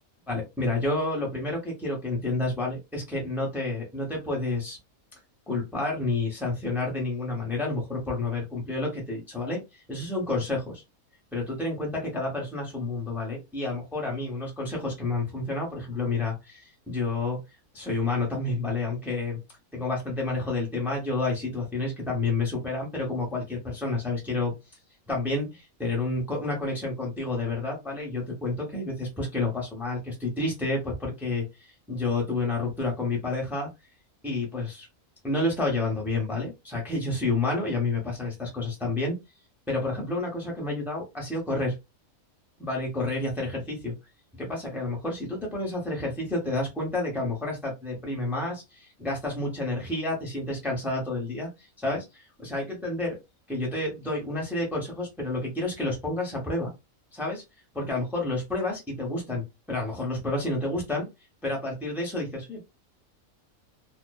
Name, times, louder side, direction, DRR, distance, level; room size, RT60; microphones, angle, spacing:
voice 1, 0.3-4.8 5.5-10.8 11.3-17.4 17.7-19.4 19.7-24.5 25.1-33.7 34.2-34.9 35.2-39.1 39.7-41.7 42.6-43.9 44.3-51.5 51.8-53.1 53.5-56.7 57.1-57.4 57.7-61.1 61.4-62.7, left 2 dB, ahead, -1 dB, 0.7 m, -30 dB
2.5 x 2.2 x 2.2 m, 0.23 s
omnidirectional pair, 1.5 m